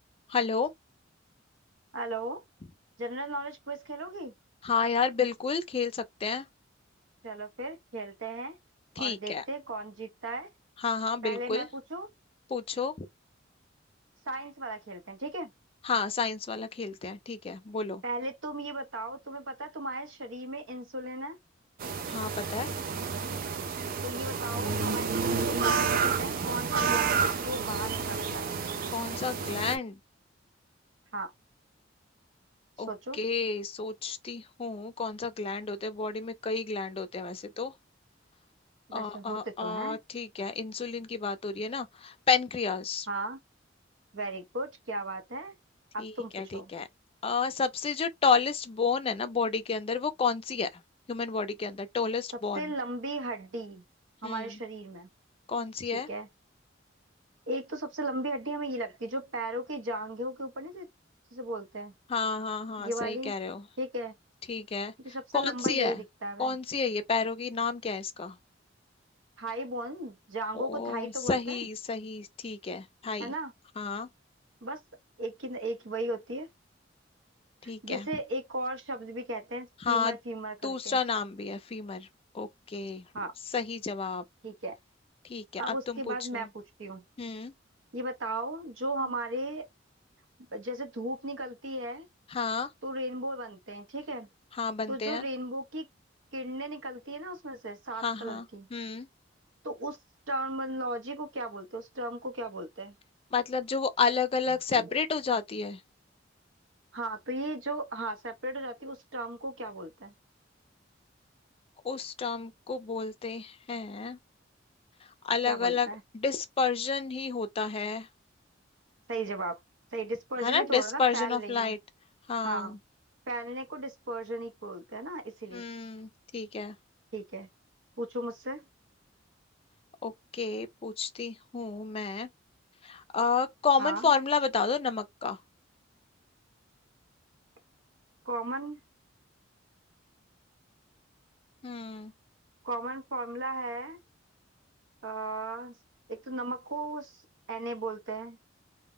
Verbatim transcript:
Hello. Hello. General knowledge quiz खेलोगी? हाँ यार, बिल्कुल खेल सकते हैं। चलो फिर खेलते हैं। और ठीक है। देखते हैं कौन जीतता है। हाँ हाँ, पहले बिल्कुल। मैं पूछूं? पूछो। साइंस वाला खेलते हैं, ठीक है। हाँ, साइंस वाला खेलते हैं, ठीक है, बोलो। पहले तुम ये बताओ, तुम्हें पता है तुम्हारे शरीर में इंसुलिन है? हाँ, पता है। तो ये बताओ हमारे इंसुलिन में कौन सा ग्लैंड है जो बाहर निकलता है? कौन सा ग्लैंड? हाँ, सोचो। ओके, सोचती हूँ कौन सा ग्लैंड होता है। बॉडी में कई ग्लैंड होते हैं वैसे तो। आ, वैसे आ, होते तो हैं। आ, ठीक है, इंसुलिन की बात हो रही है ना। पेनक्रियास। हाँ, वेरी गुड, क्या बात है। अब तुम ठीक है, पूछो। ठीक है। आ, सबसे जो टॉलेस्ट बोन है ना बॉडी के अंदर, वो कौन सी है? ह्यूमन बॉडी के अंदर टॉलेस्ट सबसे बोन। लंबी हड्डी हमारे हम्म। शरीर में। कौन सी है? ठीक है। एक तो सबसे लंबी हड्डी हमें ये लगती है जो पैरों की जांघों के ऊपर नहीं से- जिसे बोलते हैं, हाँ हाँ हाँ, ये सही वाली। कह रहे हो। ठीक है। ठीक है। ये सबसे कौन लंबा सी है? यही दिखता है हमें। कौन सी है ये? पैरों की नाम क्या है इसका? Thigh bone. जांघों को थाई ओ, तो बोलते हैं। सही सही, ठीक है, है थाई। ना। हाँ। बस एक ही एक वही होती है। ठीक है। जिसे एक और शब्द भी कहते हैं, हाँ, फीमर फीमर करके। दूसरा नाम भी है फीमर। ओके। हाँ। सही जवाब। ठीक है। ठीक है, अब अब तुम उसके बाद पूछो। मैं पूछती हूँ। हम्म। ये बताओ जो हमारे जैसे धूप निकलती है हाँ तो रेनबो बनते हैं, ठीक है। हाँ, तो बनते जो हैं। रेनबो की किरणें निकलती है ना उसमें से सात हाँ हाँ। कलर की, हम्म। तो उस टर्मिनोलॉजी को क्या बोलते हैं, उस टर्म को क्या बोलते हैं? मतलब जो वो अलग अलग सेपरेट हो जाती है। हाँ, तो ये जो हाँ सेपरेट हो जाती है उस टर्म को क्या बोलते हैं? उस टर्म को बोलते हैं, क्या अलग बोलते अलग हैं? डिस्पर्जन ही होता है। सही जवाब। सही, है डिस्पर्जन ना, ही तो होगा ना, डिस्पर्जन ऑफ फैलने को। लाइट। हाँ। हाँ, फैलने को डिस्पर्जन ही बोलते हैं ना, इसीलिए। हम्म, ठीक है। ठीक है, पूछो मुझसे। ओके, पूछती हूँ मैं। कॉमन हाँ, फॉर्मूला बता दो नमक का। कॉमन हम्म। कॉमन फॉर्मूला है। आ, एक तो नमक को एन ए बोलते हैं।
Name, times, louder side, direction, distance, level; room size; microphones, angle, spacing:
voice 1, 0.3-0.7 4.6-6.5 9.0-9.4 10.8-11.7 12.5-13.1 15.8-18.0 22.1-22.7 26.8-27.0 28.9-30.0 32.8-37.7 38.9-43.1 46.0-46.9 47.2-50.8 51.1-52.6 54.2-54.6 55.5-56.1 62.1-63.6 64.5-66.0 66.4-68.4 70.5-73.3 73.8-74.1 77.6-78.1 79.8-80.2 80.6-82.1 82.3-83.1 83.5-84.2 85.2-86.5 87.2-87.5 92.3-92.7 94.6-95.3 98.0-99.1 103.3-105.8 111.8-114.2 115.2-115.9 116.1-118.1 120.4-121.8 122.3-122.8 125.5-126.7 130.0-132.3 132.8-135.4 141.6-142.1, left 5 dB, 30° left, 0.4 m, -31 dB
voice 2, 1.9-2.4 3.0-4.3 7.2-8.6 9.0-10.5 11.2-12.1 14.3-15.5 18.0-21.4 24.0-28.5 31.1-31.3 32.9-33.2 38.9-40.0 43.1-43.4 44.1-45.5 45.9-46.7 52.5-53.8 54.2-55.1 55.9-56.3 57.5-60.9 61.3-61.9 62.8-63.3 63.8-64.1 65.0-66.5 69.4-71.6 73.2-73.5 74.6-74.8 75.2-76.5 77.6-81.0 83.1-83.3 84.4-84.8 85.6-87.0 87.9-89.7 90.5-92.1 92.8-94.3 94.9-95.9 96.3-98.7 99.6-100.0 100.3-102.9 104.7-104.9 106.9-110.1 115.4-116.0 119.1-119.6 119.9-121.7 122.4-122.7 123.3-125.6 127.1-127.5 128.0-128.6 133.8-134.1 138.2-138.8 142.6-144.0 145.0-145.8 146.1-147.2 147.5-148.4, right 1 dB, 80° right, 0.8 m, -36 dB
sound 1, 21.8-29.8, right 5 dB, 50° right, 0.4 m, -30 dB
2.2 x 2.0 x 3.5 m
head